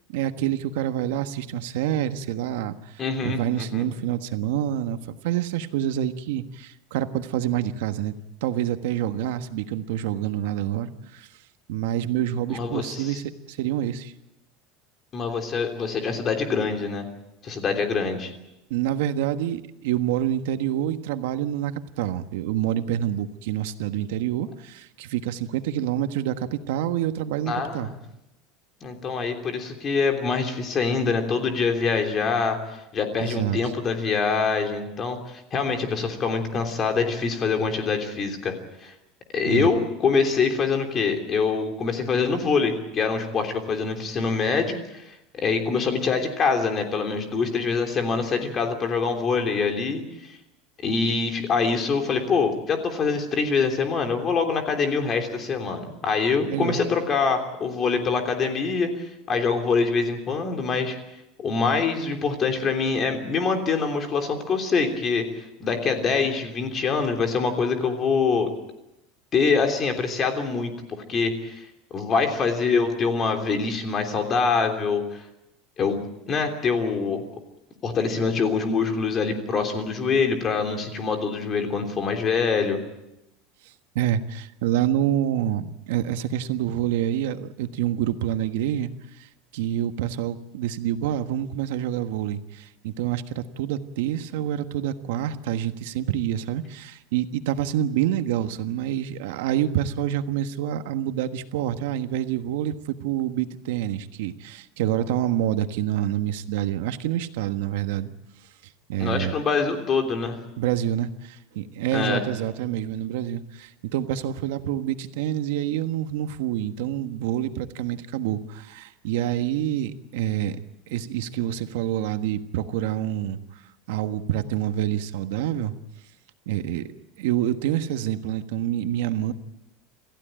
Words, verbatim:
É aquele que o cara vai lá, assiste uma série, sei lá, vai Uhum, no cinema no uhum. final de semana, fa- faz essas coisas aí que o cara pode fazer mais de casa, né? Talvez até jogar, se bem que eu não tô jogando nada agora, mas meus hobbies Mas possíveis você, se- seriam esses. mas você, você é de uma cidade grande, né? Sua cidade é grande. Na verdade, eu moro no interior e trabalho no- na capital. Eu, eu moro em Pernambuco, aqui numa cidade do interior, que fica a cinquenta quilômetros da capital e eu trabalho na capital. Ah, então aí por isso que é mais difícil ainda, né? Todo dia viajar, já perde um Exato. tempo da viagem. Então, realmente a pessoa fica muito cansada, é difícil fazer alguma atividade física. Eu É. comecei fazendo o quê? Eu comecei fazendo vôlei, que era um esporte que eu fazia no ensino médio. É, e começou a me tirar de casa, né? Pelo menos duas, três vezes na semana eu saía de casa pra jogar um vôlei ali. E aí isso eu falei, pô, já tô fazendo isso três vezes na semana, eu vou logo na academia o resto da semana. Aí eu comecei a Legal. trocar o vôlei pela academia, aí jogo vôlei de vez em quando, mas o mais importante pra mim é me manter na musculação, porque eu sei que daqui a dez, vinte anos vai ser uma coisa que eu vou ter, assim, apreciado muito, porque vai fazer eu ter uma velhice mais saudável, eu, né, ter o fortalecimento de alguns músculos ali próximo do joelho, para não sentir uma dor do joelho quando for mais velho. É, lá no. é- Essa questão do vôlei aí, eu eu tinha um grupo lá na igreja que o pessoal decidiu, "Bora, vamos começar a jogar vôlei." Então, eu acho que era toda terça ou era toda quarta, a gente sempre ia, sabe? E, e tava sendo bem legal, sabe? Mas a- aí o pessoal já começou a, a mudar de esporte. Ah, ao invés de vôlei, foi pro beach tennis, que, que agora tá uma moda aqui na, na minha cidade. Acho que no estado, na verdade. Eu acho que no Brasil todo, né? Brasil, né? E- É, exato, É. exato, é mesmo, é no Brasil. Então o pessoal foi lá pro beach tennis e aí eu não, não fui. Então o vôlei praticamente acabou. E aí, é, esse- isso que você falou lá de procurar um, algo para ter uma velhice saudável, é, é, eu, eu tenho esse exemplo, né? Então mi- minha mãe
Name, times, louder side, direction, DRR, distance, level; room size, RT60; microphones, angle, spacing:
voice 1, 0.1-8.1 8.4-11.3 11.7-14.1 18.7-27.9 33.2-33.6 39.4-39.7 56.5-56.8 83.9-108.1 108.9-109.3 110.6-120.6 120.9-123.6 123.9-125.7 126.5-126.9 127.2-129.3, right 11 dB, 80° right, 9 dB, 1.4 m, -27 dB
voice 2, 3.0-3.9 12.5-13.2 15.1-17.1 17.4-18.3 27.5-27.9 28.8-32.6 32.9-38.6 38.8-38.9 39.3-50.4 50.8-60.9 61.4-65.3 65.6-68.5 69.3-71.6 71.9-75.2 75.8-77.2 77.8-82.8 109.0-110.4 111.9-112.2, left 5 dB, 25° left, 4 dB, 3.2 m, -25 dB
28.0 x 15.0 x 9.0 m, 0.90 s
cardioid pair, 165°, 0 cm